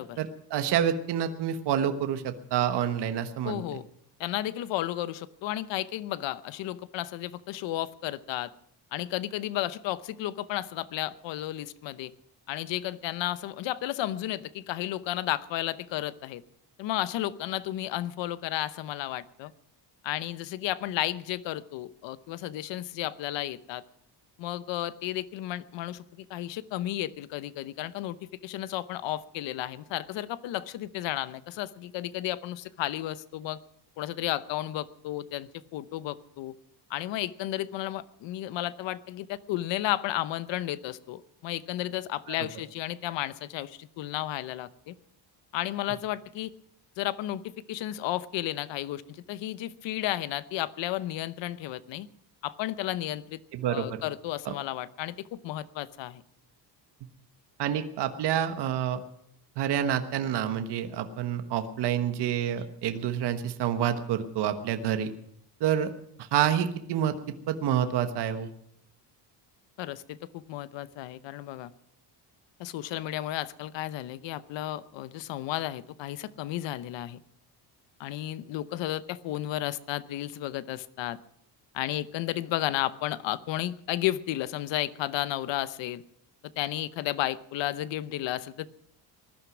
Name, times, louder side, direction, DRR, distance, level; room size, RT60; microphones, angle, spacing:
voice 1, 0.2-3.6 53.5-54.0 54.5-54.6 57.6-59.0 59.6-65.1 65.6-65.9 66.2-67.1 67.5-68.5, right 9 dB, 65° right, 8 dB, 1.4 m, -28 dB
voice 2, 3.4-3.8 4.2-8.5 8.9-12.1 12.5-16.4 16.8-19.5 20.0-23.8 24.4-28.2 28.4-33.6 34.0-36.5 36.9-44.9 45.5-46.5 47.0-52.1 52.4-53.4 53.7-56.2 69.8-71.7 72.6-77.2 78.0-81.2 81.7-86.0 86.6-88.7, left 14 dB, 80° left, 16 dB, 0.9 m, -33 dB
19.5 x 11.5 x 6.0 m, 0.71 s
cardioid pair, 165°, 43 cm